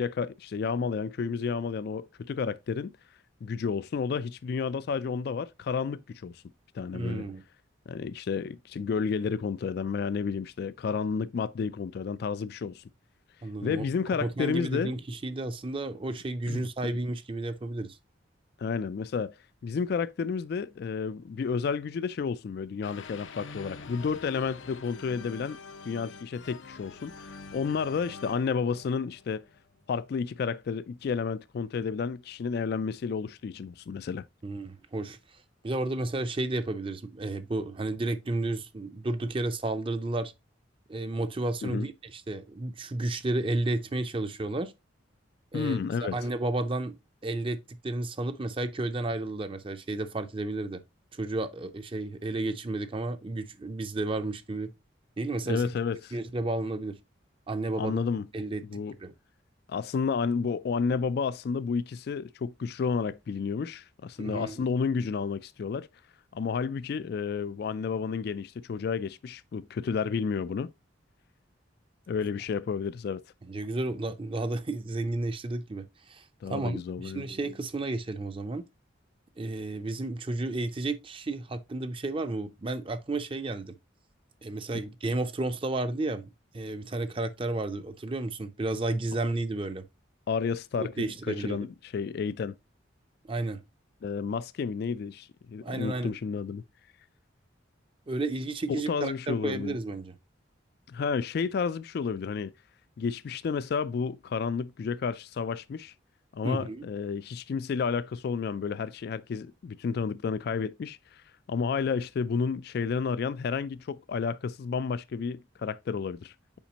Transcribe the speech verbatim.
yaka, işte yağmalayan, köyümüzü yağmalayan o kötü karakterin gücü olsun. O da hiçbir dünyada sadece onda var. Karanlık güç olsun bir tane böyle. Hmm. Yani işte, işte gölgeleri kontrol eden veya ne bileyim işte karanlık maddeyi kontrol eden tarzı bir şey olsun. Anladım. Ve O bizim Okan karakterimiz gibi dediğin de kişiyi de aslında o şey gücün sahibiymiş gibi de yapabiliriz. aynen mesela bizim karakterimiz de e, bir özel gücü de şey olsun böyle dünyadakilerden farklı olarak. Bu dört elementi de kontrol edebilen dünyadaki işte tek kişi olsun. Onlar da işte anne babasının işte farklı iki karakteri, iki elementi kontrol edebilen kişinin evlenmesiyle oluştuğu için olsun mesela. Hmm, hoş. Bir de orada mesela şey de yapabiliriz. Ee, bu hani direkt dümdüz durduk yere saldırdılar. Ee, Hı motivasyonu hı. değil de işte şu güçleri elde etmeye çalışıyorlar. Ee, Hmm, mesela evet. anne babadan elde ettiklerini sanıp mesela köyden ayrıldılar. Mesela şeyde fark edebilirdi. Çocuğu e, şey ele geçirmedik ama güç bizde varmış gibi. Değil mi? Mesela Evet, evet. bir bağlanabilir. Anne babadan Anladım. elde ettik Bu gibi. aslında an- bu o anne baba aslında bu ikisi çok güçlü olarak biliniyormuş. Hı Aslında hı. aslında onun gücünü almak istiyorlar. Ama halbuki e, bu anne babanın geni işte çocuğa geçmiş. Bu kötüler bilmiyor bunu. Öyle bir şey yapabiliriz, evet. Bence güzel oldu. Daha daha da zenginleştirdik gibi. Daha da Tamam. güzel Şimdi oluyor. şey kısmına geçelim o zaman. Ee, bizim çocuğu eğitecek kişi hakkında bir şey var mı? Ben aklıma şey geldi. E, mesela Game of Thrones'ta vardı ya e, bir tane karakter vardı hatırlıyor musun? Biraz daha gizemliydi böyle. Arya Kılık Stark'ı değiştirebiliyordu. kaçıran şey Eiten. Aynen. E, maske mi neydi? Ş- Aynen Unuttum aynen. şimdi adını. Öyle ilgi O çekici bir tarz bir şey karakter olabilir. koyabiliriz bence. Ha, şey tarzı bir şey olabilir. Hani geçmişte mesela bu karanlık güce karşı savaşmış Hı ama hı. e, hiç kimseyle alakası olmayan böyle her şey herkes bütün tanıdıklarını kaybetmiş. Ama hala işte bunun şeylerini arayan herhangi çok alakasız bambaşka bir karakter olabilir.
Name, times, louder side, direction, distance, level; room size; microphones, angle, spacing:
voice 1, 0.0-3.0 3.4-6.4 6.7-7.3 7.9-12.8 13.6-14.9 16.5-16.6 18.6-19.3 19.6-25.6 25.9-29.4 29.9-34.2 41.6-41.9 45.5-46.2 55.5-56.1 57.8-58.3 58.7-59.0 59.7-65.9 66.3-70.7 72.1-73.2 76.4-77.2 90.3-92.5 94.0-96.6 98.7-99.8 100.9-102.5 103.0-105.9 106.3-116.6, left 5 dB, 55° left, 0.3 m, -31 dB
voice 2, 6.9-7.4 13.4-13.8 14.2-18.0 34.4-35.2 35.6-40.3 40.9-44.7 45.5-50.8 51.1-54.7 55.2-55.6 56.1-57.0 57.5-58.0 58.3-58.6 59.0-59.1 64.2-64.6 73.5-78.6 79.4-83.8 84.4-89.9 90.8-91.7 93.3-93.6 95.6-96.2 98.1-100.1 106.4-106.8, right 2 dB, 25° right, 0.5 m, -32 dB
sound 1, 22.8-29.8, left 4 dB, 80° left, 0.8 m, -46 dB
7.1 x 5.0 x 2.8 m
head